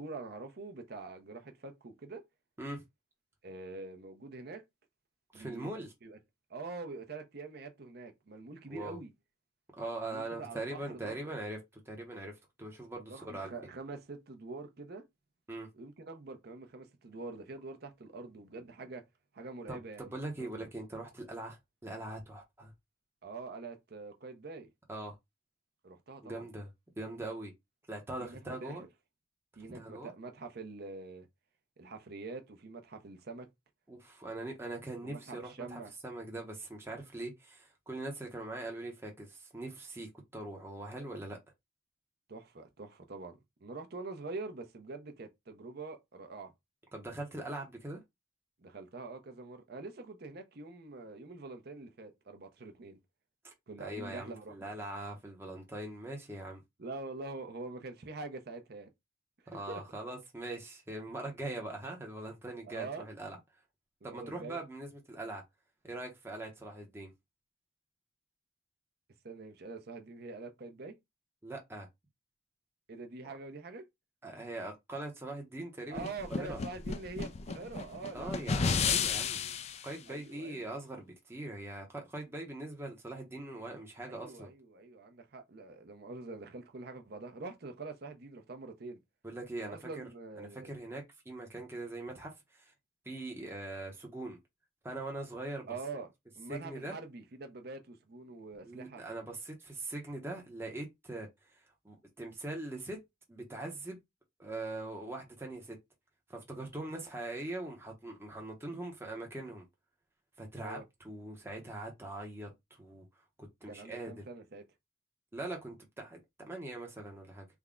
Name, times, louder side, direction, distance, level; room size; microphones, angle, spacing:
voice 1, 0.0-2.2 3.4-4.6 5.3-5.7 6.0-6.2 6.5-9.1 10.1-11.2 13.1-15.0 15.7-19.0 19.3-20.1 20.4-20.6 23.2-24.7 25.8-26.5 28.2-28.9 29.6-31.3 31.8-33.5 35.0-35.9 42.3-46.5 48.6-53.0 53.7-54.7 56.8-58.9 59.4-59.8 62.7-63.1 64.0-64.6 69.2-71.0 72.9-73.9 75.9-78.6 80.1-80.6 84.1-89.0 89.6-90.8 95.7-96.1 96.4-99.0 110.6-110.8 113.7-114.6, right 3 dB, 55° right, 0.7 m, -45 dB
voice 2, 5.3-5.9 8.7-9.0 9.8-11.6 11.9-13.5 15.5-15.7 19.7-22.7 24.9-25.1 26.2-26.7 27.0-27.5 27.9-28.8 29.6-30.1 33.9-41.4 46.9-48.0 53.4-53.5 53.8-56.6 59.5-63.4 64.0-65.4 65.8-67.1 71.4-71.9 74.2-76.6 78.1-79.6 79.8-84.5 89.2-90.0 90.4-92.7 93.0-94.4 94.8-95.7 96.5-97.0 98.7-101.3 101.5-103.0 103.3-104.0 104.4-105.8 106.3-109.6 110.4-110.8 111.0-112.5 112.8-113.0 113.4-114.1 115.3-117.4, right 2 dB, 15° right, 0.7 m, -42 dB
sound 1, 76.0-79.8, left 6 dB, 35° left, 0.3 m, -32 dB
3.5 x 2.2 x 3.6 m
head